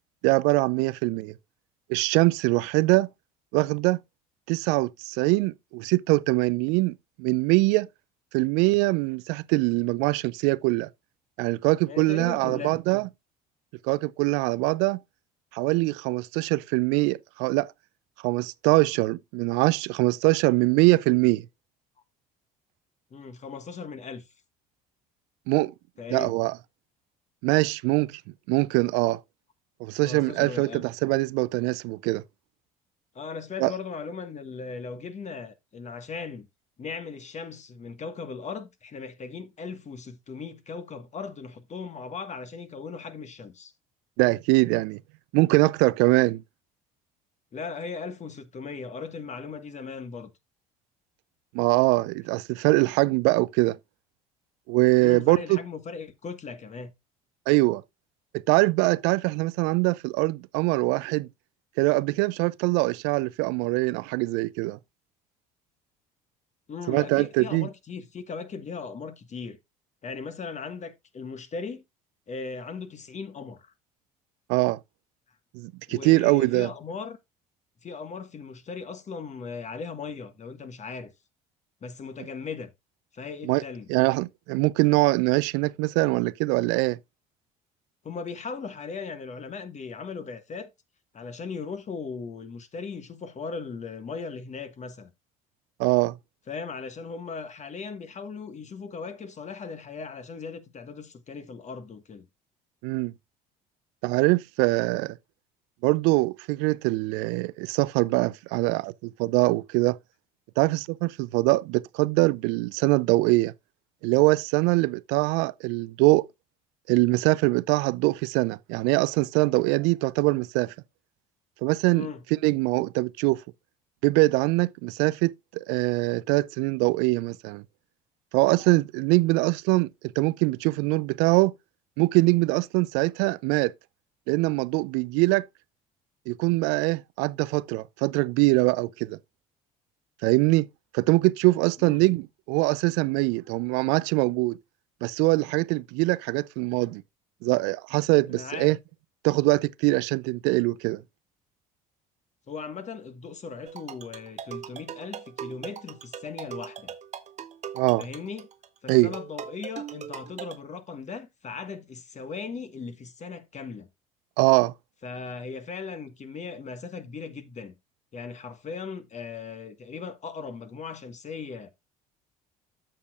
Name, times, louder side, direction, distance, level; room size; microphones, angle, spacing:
voice 1, 0.2-1.3 1.9-3.1 3.5-4.0 4.5-7.9 8.3-10.9 11.4-13.1 13.9-15.0 15.5-17.7 18.2-21.4 25.5-25.7 26.1-26.5 27.4-28.2 28.5-29.2 29.8-32.2 33.6-33.7 44.2-45.0 45.3-46.4 51.5-53.8 54.7-55.6 57.5-57.8 58.5-61.3 61.8-64.8 66.9-67.7 74.5-74.8 75.5-76.7 83.4-83.6 83.9-87.0 95.8-96.1 102.8-103.1 104.0-105.2 105.8-110.0 110.6-113.5 114.0-116.3 116.9-120.7 121.6-123.4 124.0-127.6 128.3-129.9 130.2-131.5 132.0-133.7 134.3-135.4 136.3-139.2 140.2-140.7 140.9-144.6 145.0-147.0 147.4-148.8 149.2-151.0 157.7-158.0 158.9-159.1 164.4-164.7, right 23 dB, 70° right, 0.5 m, -23 dB
voice 2, 11.9-12.8 23.1-24.3 26.0-26.4 30.0-30.8 33.1-36.5 36.8-43.7 47.5-50.3 55.0-56.9 66.7-69.6 70.0-71.8 72.3-73.7 75.9-77.2 77.8-81.1 81.8-82.7 83.1-83.9 88.0-90.7 91.1-95.1 96.5-102.3 121.9-122.2 141.8-142.0 148.3-148.7 152.5-156.9 158.0-158.5 158.8-163.9 165.0-167.7 168.1-171.7, left 5 dB, 40° left, 1.5 m, -38 dB
sound 1, 153.7-160.6, right 8 dB, 35° right, 1.3 m, -40 dB
13.0 x 6.6 x 2.4 m
hypercardioid pair, 65°, 19 cm